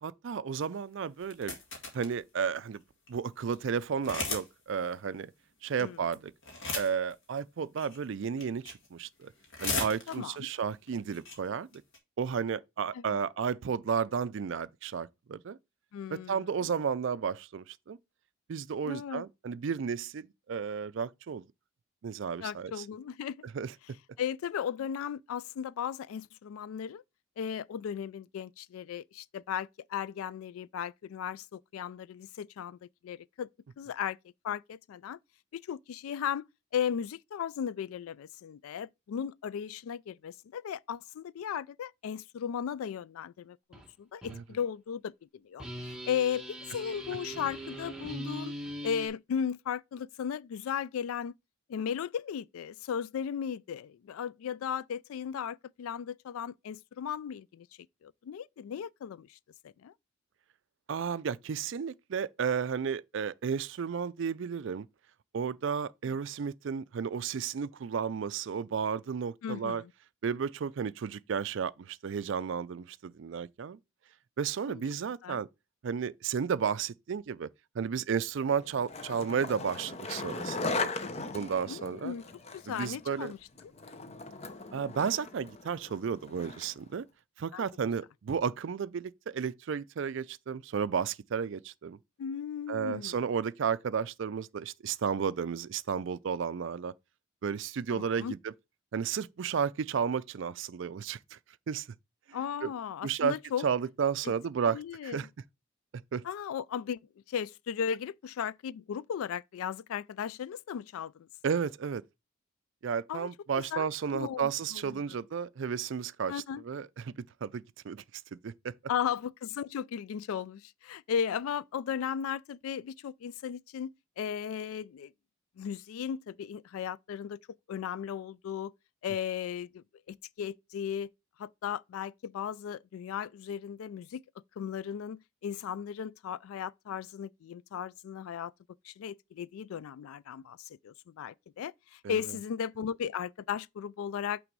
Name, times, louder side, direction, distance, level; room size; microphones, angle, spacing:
voice 1, 0.0-1.6 1.9-2.8 3.1-5.3 5.6-6.3 6.7-9.3 9.6-11.8 12.2-15.6 16.1-18.0 18.5-21.5 22.0-22.8 23.5-23.7 44.3-44.4 60.9-64.9 65.3-69.8 70.2-73.8 74.4-75.5 75.8-77.5 77.7-80.9 81.3-82.2 82.7-83.3 84.7-87.1 87.4-92.0 92.7-96.9 97.4-98.5 98.9-101.4 101.7-101.9 102.3-102.7 103.0-103.4 103.6-105.3 106.1-106.2 111.4-112.0 112.8-118.0 118.4-118.7 142.0-142.2, right 6 dB, 60° right, 0.4 m, -33 dB
sound 1, 1.2-2.1 2.7-2.8 3.1-3.2 3.4-3.5 4.0-4.5 4.7-4.8 5.8-6.1 6.4-7.1 7.8-8.1 8.4-8.9 9.2-10.4 10.9-11.0 11.1-11.4 11.7-12.0, left 3 dB, 55° left, 1.8 m, -35 dB
voice 2, 10.1-10.5 12.9-13.2 15.9-16.4 18.8-19.2 22.4-23.5 24.2-27.0 27.4-33.5 33.8-34.2 34.4-35.2 35.5-36.4 36.7-43.6 44.0-45.1 45.4-48.5 48.8-51.3 51.7-57.7 58.0-59.4 59.8-59.9 69.4-69.9 74.7-74.8 75.2-75.4 81.7-82.3 82.5-83.4 87.5-87.6 92.2-93.2 97.9-98.3 102.3-103.6 104.7-105.3 106.2-107.0 107.3-111.3 113.1-113.3 113.7-115.0 116.3-116.6 118.9-123.9 124.2-125.1 125.6-127.4 127.7-128.7 129.0-131.1 131.4-134.2 134.6-138.5 138.8-144.4, left 8 dB, 75° left, 0.3 m, -36 dB
sound 2, 43.7-43.9 44.2-44.4 45.6-49.1, right 1 dB, 5° right, 1.0 m, -41 dB
Skateboard, 78.5-86.8, left 3 dB, 30° left, 0.6 m, -39 dB
5.9 x 3.4 x 5.3 m
head